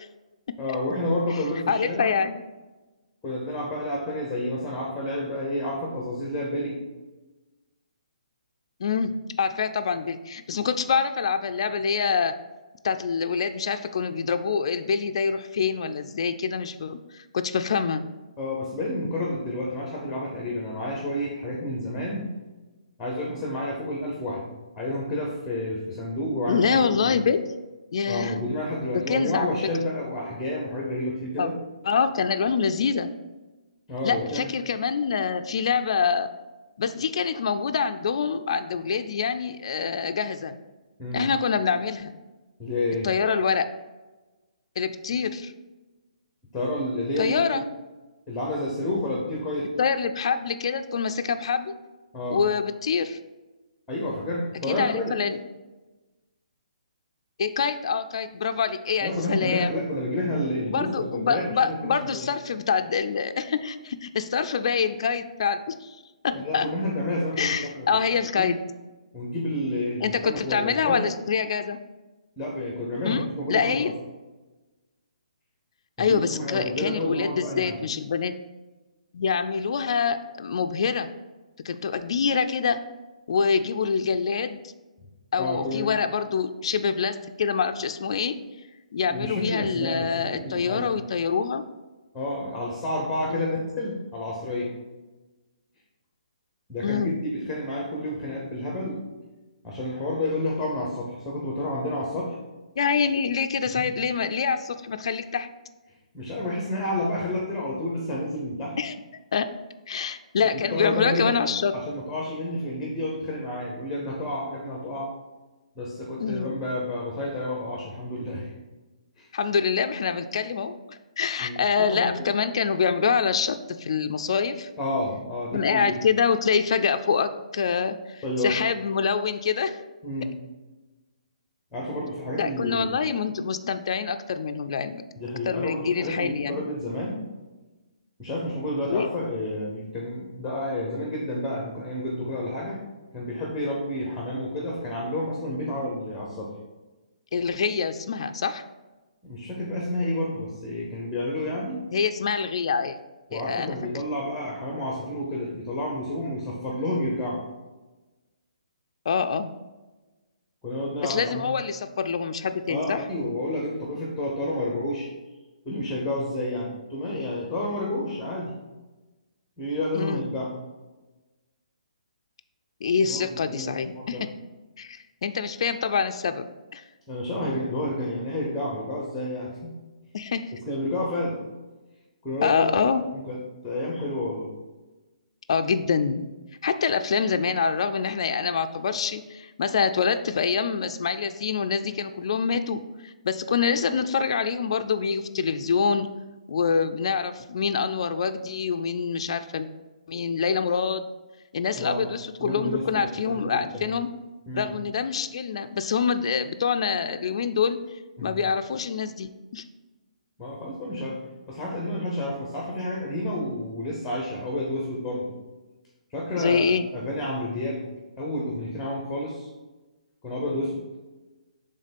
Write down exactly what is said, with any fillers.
اه واحنا برضه كولاد في عارفها الشارع يعني. كنا بنلعب بقى لعب تانية، زي مثلا عارفة لعب بقى ايه، عارفة التظاظير اللي هي البلي. امم عارفاها طبعا بيلي، بس ما كنتش بعرف العبها، اللعبه اللي هي بتاعت الولاد، مش عارفه كانوا بيضربوه البيلي ده يروح فين ولا ازاي كده، مش ب... كنتش بفهمها. اه بس بقت انقرضت دلوقتي، ما عادش حد بيلعبها تقريبا. انا معايا شوية حاجات من زمان، عايز اقول لك مثلا معايا فوق ال ألف واحدة، عاينهم كده في في صندوق وعامل لا عليهم. والله بيلي، اه ياه، موجودين معايا لحد ده دلوقتي، كنز وانواع على واشكال فكره. بقى واحجام وحاجات غريبة كتير كده. اه آه، كان الوانهم لذيذه. اه لا وكان. فاكر كمان آه، في لعبه، بس دي كانت موجوده عندهم عند ولادي يعني آه، جاهزه، احنا امم كنا بنعملها. ليه؟ الطياره الورق اللي بتطير. الطيارة اللي هي طياره، اللي عاملة زي الصاروخ ولا بتطير كويس؟ الطياره اللي بحبل كده، تكون ماسكها بحبل اه وبتطير. ايوه فاكر اكيد طيارة عارفها كويس. لان إيه كايت، اه كايت، برافو عليك، ايه يا لا كنا احنا بنجيب لها، لا سلام. كنا بنجيب لها الجزء برضو ولا ب... الراك، مش ب... فاكر كان برضو اسمه ايه. الصرف بتاع ال... ال- الصرف باين كايت فعلا. لا كنا احنا بنعملها زمان كويس صح اه هي وكنا الكايت. ونجيب ال- انت كنت الحبل بتعملها ولا والاشكال. اشتريها جاهزه؟ لا كنا بنعملها، ما كانتش امم موجوده لا عندنا اصلا. هي، كنا ايوه بس بنجيبها ك... كان ونجرب الولاد ونقعد بقى بالذات نلعب. مش البنات يعملوها مبهره، كانت بتبقى كبيره كده، ويجيبوا الجلاد، اه او في و- ورق برضو شبه بلاستيك كده معرفش اسمه ايه، مش يعملوا فاكر بيها ال- الاسماء، بس فاكر كنا الطياره بنتعلم. ويطيروها. اه على الساعه أربعة كده ننزل على العصريه. ده كان جدي امم بيتخانق معايا كل يوم خناقات بالهبل عشان الحوار ده، يقول لي هتقعد من على السطح، بس انا كنت بطلع عندنا على السطح. يا عيني ليه كده سعيد، ليه ما... ليه على السطح ما تخليك تحت؟ مش عارف، بحس ان هي اعلى بقى، خليها تطير على طول، لسه هننزل من تحت. لا فكنت كانوا اقعد بقى بيعملوها كمان على اجري الشط. عشان ما تقعش مني، في جدي يقعد يتخانق معايا يقول لي يا ابني هتقع، يا ابني هتقع. بس كنت ب- مم. ب- بسيطر انا، ما بقعش الحمد لله. الحمد لله، ما احنا بنتكلم اهو. مم. آه تعرف لا برضه. كمان كانوا بيعملوها على الشط في المصايف، اه اه دي تكون قاعد حقيقة. كده وتلاقي فجأة فوقك آه سحاب طيارين. ملون كده. امم عارفه برضه في حاجات لا كنا اللي. والله منت- مستمتعين اكتر منهم لعلمك، دي حقيقة، اكتر انا من برضه في الجيل حاجات اللي الحالي يعني. اتقربت زمان، مش عارف مش موجودة دلوقتي، عارفة ايه؟ آه، كان ده زمان جدا بقى، ممكن ايام جده كده ولا حاجة، كان بيحب يربي حمام وكده، فكان عامل لهم اصلا بيت على ال- على السطح. الغية اسمها صح؟ مش فاكر بقى اسمها ايه برضه، بس كان بيعملوا يعني. هي اسمها الغية ايه، وعارفة انا كان فاكرة. بيطلع بقى حمام وعصافير وكده، يطلعهم ويسيبهم ويصفر لهم يرجعوا. اه اه، كنا نقعد بس نلعب لازم هو معاهم. اللي يسفر لهم مش حد تاني اه صح؟ ايوه، بقول لك طب افرض طار- طاروا ما رجعوش، يقول لي مش هيرجعوا ازاي يعني، قلت له ما- يعني طاروا ما رجعوش عادي، يقول لي لا لازم امم هيرجعوا. ايه هو الثقة دي بيتكلم في صحيح؟ الحوار ده. انت مش فاهم طبعا السبب. انا مش عارف هيرجع- اللي هو يرجع يعني ايه هيرجعوا، هيرجعوا ازاي يعني. بس كانوا بيرجعوا فعلا. كنا اه نقعد نلعب اه معاهم، كانت ايام حلوه والله. اه جدا. حتى الافلام زمان على الرغم ان احنا انا ما اعتبرش مثلا اتولدت في ايام اسماعيل ياسين والناس دي كانوا كلهم ماتوا، بس كنا لسه بنتفرج عليهم برضو بيجوا في التلفزيون، وبنعرف مين انور وجدي ومين مش عارفه مين ليلى مراد، الناس الابيض اه والاسود ابيض كلهم دول كنا واسود والحاجات عارفيهم القديمه دي. عارفينهم. رغم امم ان ده مش جيلنا، بس هم د- بتوعنا اليومين دول ما أمم. بيعرفوش الناس دي. ما خلاص بقى مش عارف. بس حاجات قديمه محدش عارفها، بس عارفه في حاجات قديمه و... ولسه عايشه ابيض واسود برضه. فاكره زي ايه؟ اغاني عمرو دياب، اول اغنيتين عملهم خالص كانوا ابيض واسود.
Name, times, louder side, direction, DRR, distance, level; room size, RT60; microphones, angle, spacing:
voice 1, 0.6-2.2 3.2-6.8 18.4-22.3 23.0-24.5 24.8-27.2 28.1-31.6 33.9-34.5 41.0-41.3 42.6-43.1 46.5-47.6 48.3-49.7 52.1-52.4 53.9-55.1 59.0-62.3 66.3-67.9 68.4-68.5 69.1-71.1 72.4-73.9 76.0-77.8 85.4-85.9 89.1-90.9 92.1-94.7 96.7-99.0 99.6-102.4 103.8-103.9 106.1-108.7 110.7-111.2 111.7-115.1 115.8-118.5 119.2-119.3 121.4-122.3 124.8-126.0 128.2-128.6 130.0-130.3 131.7-133.0 135.2-137.2 138.2-142.8 143.1-146.5 149.2-151.7 153.3-157.4 160.6-161.5 162.7-165.1 165.6-168.6 169.6-170.5 173.0-174.2 177.1-179.7 180.7-181.4 182.2-182.8 183.3-184.5 201.8-202.0 202.4-202.8 203.3-203.6 204.5-204.7 208.2-208.4 210.4-211.2 211.5-215.3 216.1-217.8 218.2-219.5 220.2-220.8, left 1 dB, 5° left, -2 dB, 0.7 m, -30 dB
voice 2, 1.7-2.4 8.8-12.4 12.8-18.1 26.5-27.6 27.9-28.4 28.9-29.5 31.4-31.5 31.8-33.1 34.0-36.3 36.8-40.6 41.1-42.2 43.0-43.7 44.8-45.5 47.2-47.6 49.8-51.7 52.3-53.2 54.7-55.4 57.4-59.8 60.7-66.0 66.2-66.7 67.4-68.6 70.0-71.8 73.0-73.2 73.5-73.9 76.0-78.3 79.1-81.1 81.6-82.8 83.3-84.7 85.3-88.4 88.9-91.6 93.3-93.5 96.8-97.2 102.8-105.5 108.8-108.9 109.3-109.5 109.9-111.8 116.2-116.5 119.3-124.7 125.5-129.8 132.4-135.0 135.5-136.6 138.9-139.1 147.3-148.6 151.9-153.0 153.3-153.8 159.1-159.5 161.0-163.0 169.9-170.2 172.8-174.2 174.8-176.8 180.1-180.5 182.4-183.0 185.5-186.3 186.6-196.1 196.5-199.7 200.1-201.1 201.5-204.1 204.5-207.8 208.2-209.6 216.4-216.9, left 6 dB, 45° left, 8 dB, 0.3 m, -25 dB
6.5 x 3.6 x 5.2 m, 1.2 s
hypercardioid pair, 175°, 4 cm